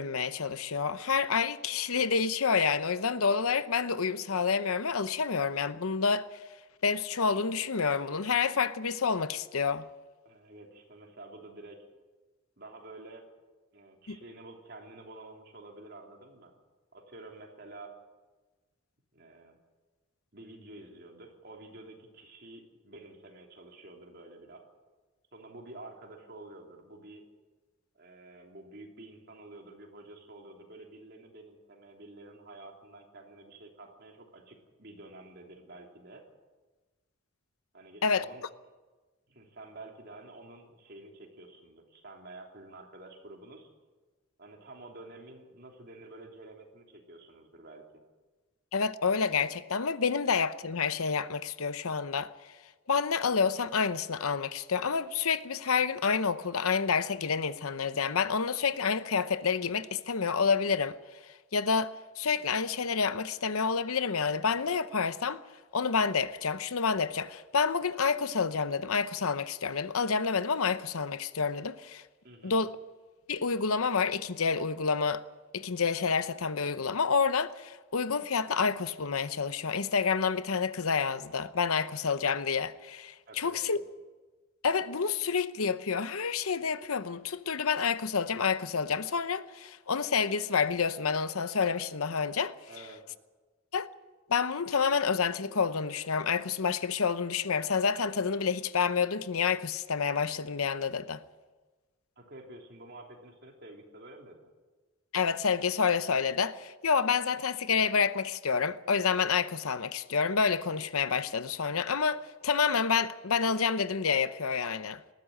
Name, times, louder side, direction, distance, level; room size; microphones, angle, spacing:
voice 1, 0.0-6.4 6.8-9.9 14.1-14.2 38.0-38.2 48.7-52.3 52.9-61.0 61.2-65.4 65.7-72.0 72.4-72.7 73.3-75.2 75.5-83.8 84.6-92.5 93.7-93.9 94.3-101.2 105.1-115.0, left 5 dB, 85° left, 0.8 m, -28 dB
voice 2, 10.2-11.9 12.6-13.3 13.7-16.5 16.9-17.9 19.1-19.6 20.3-24.6 25.3-27.2 28.0-36.2 37.7-38.4 39.3-43.7 44.4-47.8 72.2-72.6 83.3-83.8 92.7-93.1 102.2-104.5, right 2 dB, 50° right, 3.3 m, -49 dB
19.5 x 14.0 x 10.0 m
head